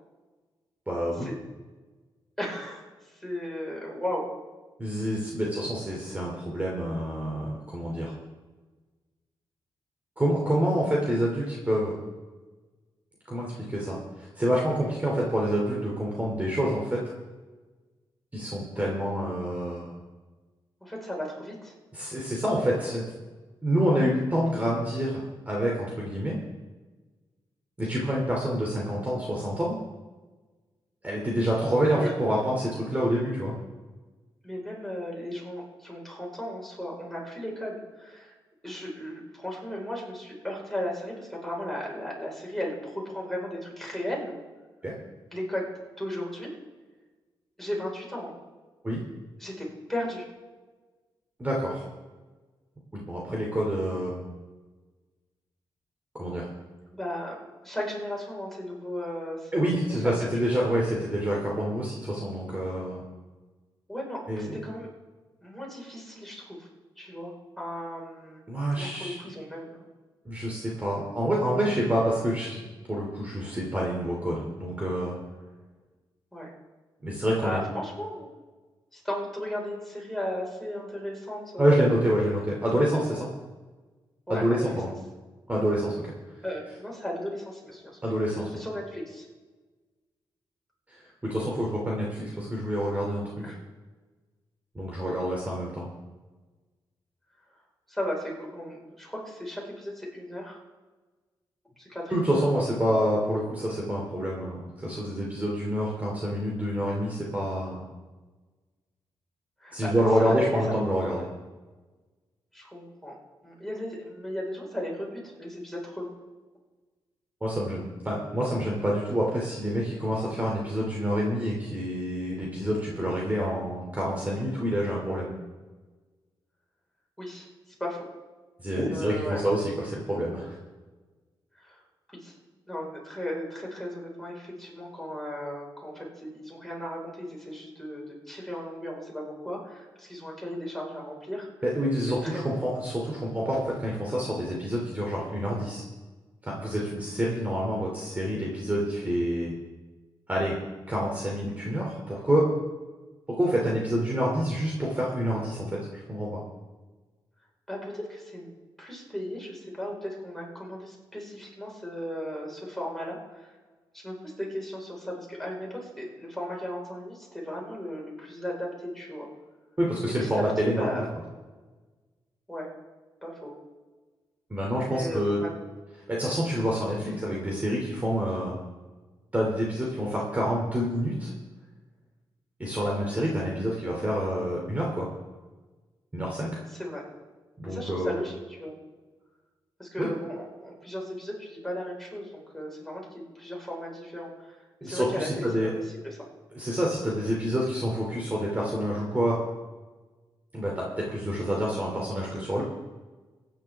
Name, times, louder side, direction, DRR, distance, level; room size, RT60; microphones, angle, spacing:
voice 1, 0.9-1.3 4.8-8.1 10.2-11.9 13.3-17.0 18.3-20.0 21.9-23.0 23.6-26.4 27.8-29.8 31.0-33.5 44.8-44.9 48.8-49.0 51.4-51.8 52.9-54.3 56.2-56.5 59.5-63.0 64.3-64.6 68.5-69.2 70.2-72.6 72.9-75.2 77.0-77.6 81.6-83.3 84.3-84.9 85.5-85.9 88.0-88.6 91.2-93.5 94.7-95.9 102.1-107.8 109.7-111.3 117.4-125.3 128.6-130.6 141.6-145.8 146.4-149.5 150.3-150.6 150.9-152.5 153.3-156.4 169.8-171.0 174.5-175.4 176.1-178.6 179.3-181.3 182.6-185.1 186.1-186.6 187.6-188.2 190.0-190.1 194.8-195.7 196.5-199.4 200.5-202.6, equal, 20° right, -3 dB, 2.7 m, -27 dB
voice 2, 2.4-2.9 3.2-4.2 20.8-21.7 31.9-32.1 34.4-38.3 38.6-44.3 45.3-45.7 46.0-46.5 47.6-48.4 49.4-50.3 56.9-57.4 57.6-59.7 60.5-60.6 63.9-64.9 65.4-66.7 67.0-68.4 68.7-69.8 76.3-76.5 77.4-78.3 78.9-82.3 84.3-84.7 86.4-88.0 88.5-89.2 93.4-93.6 95.0-95.2 97.9-100.6 101.8-102.0 102.4-102.5 109.6-109.9 110.2-110.8 112.5-113.1 113.4-116.1 127.2-127.5 127.8-128.1 128.7-129.5 131.6-131.8 132.1-132.3 132.7-141.5 142.2-142.7 157.7-158.5 158.8-163.5 163.9-169.3 170.2-170.4 170.8-171.1 172.5-172.7 173.2-173.5 174.9-175.5 186.7-187.0 187.6-188.8 189.8-193.1 193.3-194.5 194.8-196.2, left 1 dB, 5° left, -3 dB, 4.7 m, -36 dB
23.5 x 10.5 x 3.6 m, 1.3 s
wide cardioid pair, 120°, 9 cm